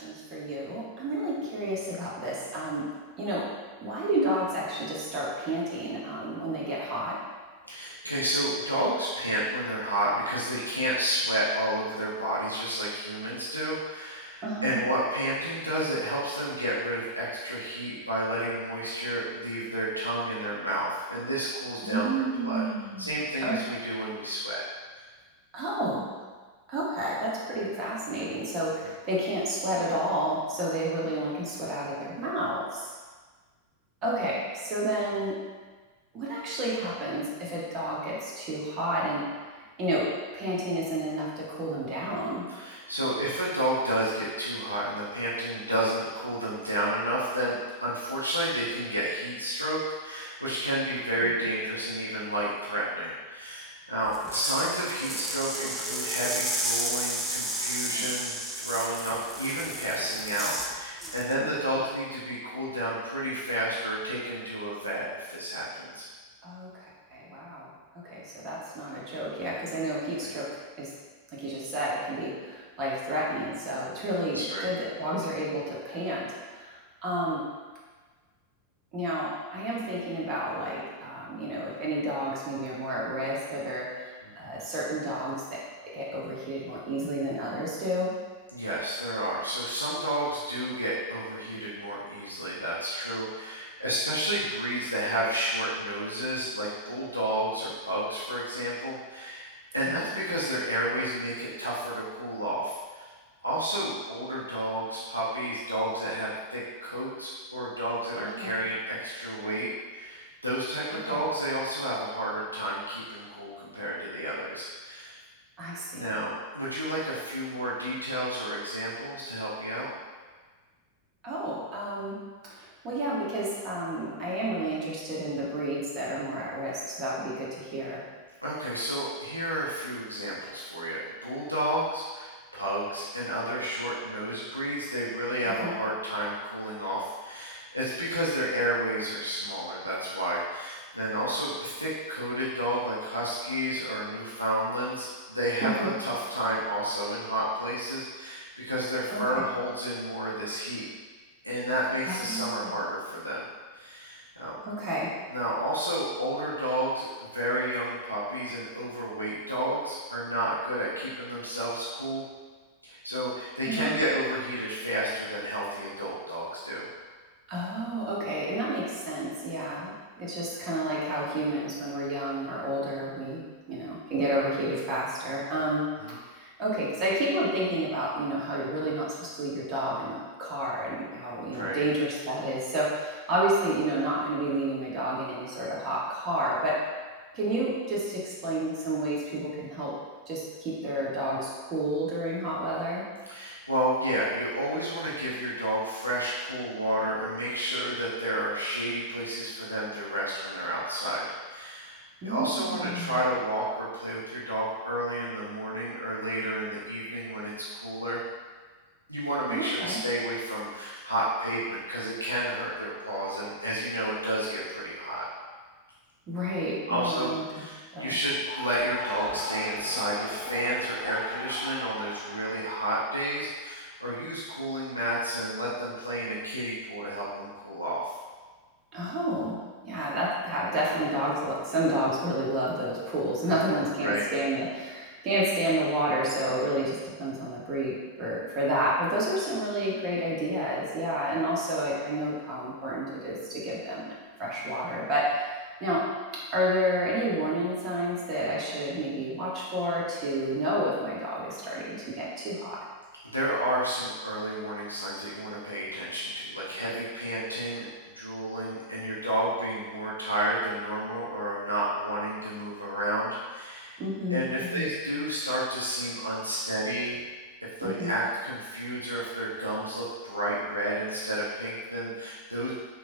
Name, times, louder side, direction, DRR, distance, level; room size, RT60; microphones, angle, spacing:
voice 1, 0.0-2.9 3.2-3.4 3.8-7.2 14.4-14.8 21.8-23.1 23.4-23.6 25.5-26.1 26.7-32.9 34.0-35.3 36.1-39.3 39.8-40.1 40.3-42.4 51.2-51.4 57.9-58.1 61.4-61.5 66.4-67.7 68.0-70.9 71.3-76.8 77.0-77.4 78.9-85.4 85.9-88.1 99.8-100.2 108.2-108.5 111.0-111.2 115.6-116.1 121.2-122.2 122.5-128.0 135.6-135.7 145.6-146.0 149.1-149.5 152.0-152.7 154.6-155.1 163.7-163.9 167.5-173.4 173.7-175.8 176.3-186.8 187.3-189.9 190.3-193.0 202.2-203.2 209.5-210.0 216.3-217.4 217.9-218.2 228.9-229.6 229.8-244.1 244.4-246.0 246.5-252.8 264.0-264.9 267.8-268.1, right 1 dB, 35° right, -5 dB, 0.7 m, -30 dB
voice 2, 7.7-22.6 23.1-24.6 24.9-25.0 42.0-42.1 42.5-66.1 70.1-70.3 74.3-74.7 84.2-84.3 88.5-103.1 103.4-115.2 115.9-119.9 128.4-150.9 151.4-153.5 153.7-154.5 155.3-162.2 162.8-166.9 175.9-176.2 181.5-181.8 193.3-208.2 209.1-215.3 216.9-228.1 233.4-234.2 253.3-257.8 258.1-264.0 264.3-267.2 267.6-272.7, right 1 dB, 90° right, -8 dB, 0.5 m, -31 dB
sound 1, 54.1-60.7 61.0-61.3, right 1 dB, 5° right, 0.4 m, -32 dB
sound 2, 218.3-223.7, left 1 dB, 25° left, 1.3 m, -38 dB
3.0 x 2.2 x 2.5 m, 1.4 s
figure-of-eight pair, 90°, 0 cm